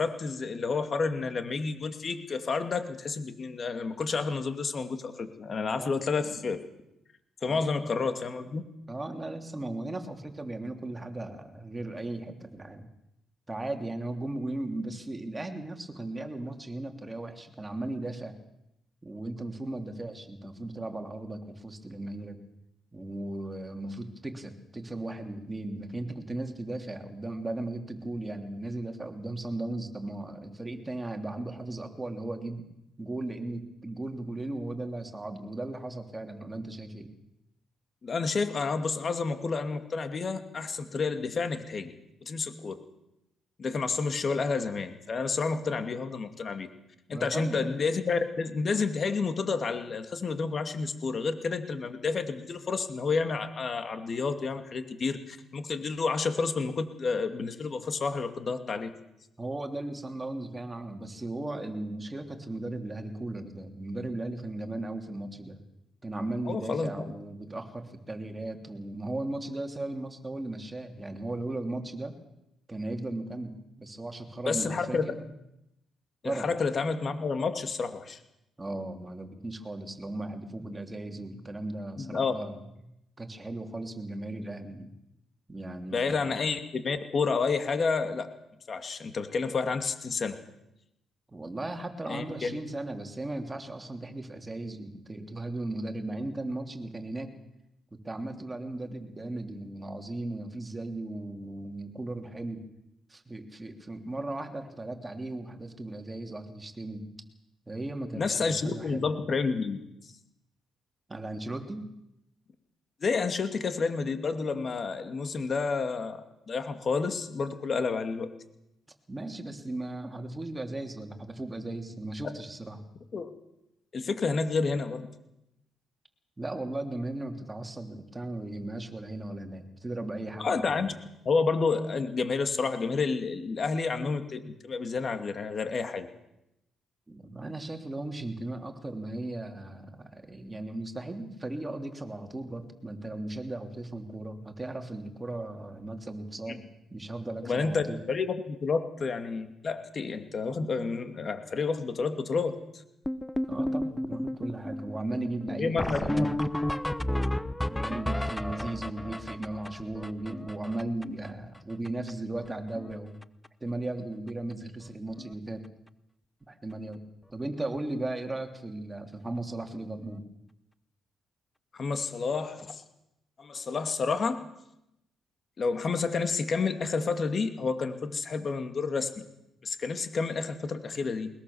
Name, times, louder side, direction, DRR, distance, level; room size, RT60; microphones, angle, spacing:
voice 1, 0.0-6.6 7.4-8.7 38.0-42.0 42.3-42.8 43.6-46.7 47.1-58.9 66.5-66.9 74.5-75.1 76.2-78.2 82.0-82.4 85.9-88.3 88.7-90.4 92.1-92.6 108.1-109.8 113.0-118.3 123.1-123.3 123.9-125.1 130.4-130.9 131.2-136.1 146.5-146.6 147.4-152.8 155.6-156.3 171.7-172.8 173.4-174.4 175.6-179.3 179.6-181.3, left 4 dB, 45° left, 8 dB, 2.5 m, -30 dB
voice 2, 5.8-6.3 7.5-7.7 8.9-12.9 13.5-18.4 19.0-22.4 22.9-32.7 33.0-37.1 47.1-47.6 59.4-65.6 66.0-72.2 72.7-75.2 76.2-76.5 78.6-82.6 82.8-84.9 85.5-86.2 91.3-97.3 98.0-102.6 103.1-107.1 107.7-109.1 111.1-111.8 119.1-122.8 126.4-130.8 137.1-146.6 146.9-148.0 153.5-156.3 157.6-163.1 163.6-165.6 166.4-167.0 167.3-170.2, right 2 dB, 20° right, 5 dB, 3.2 m, -37 dB
sound 1, 153.0-161.3 161.5-161.6 161.8-162.1 162.4-162.9 163.2-163.5 164.3-164.4 164.8-164.9 165.2-165.3 167.6-167.7 170.0-170.1, left 1 dB, 10° left, 0.9 m, -32 dB
21.5 x 21.0 x 7.2 m, 0.85 s
cardioid pair, 90°, 0 cm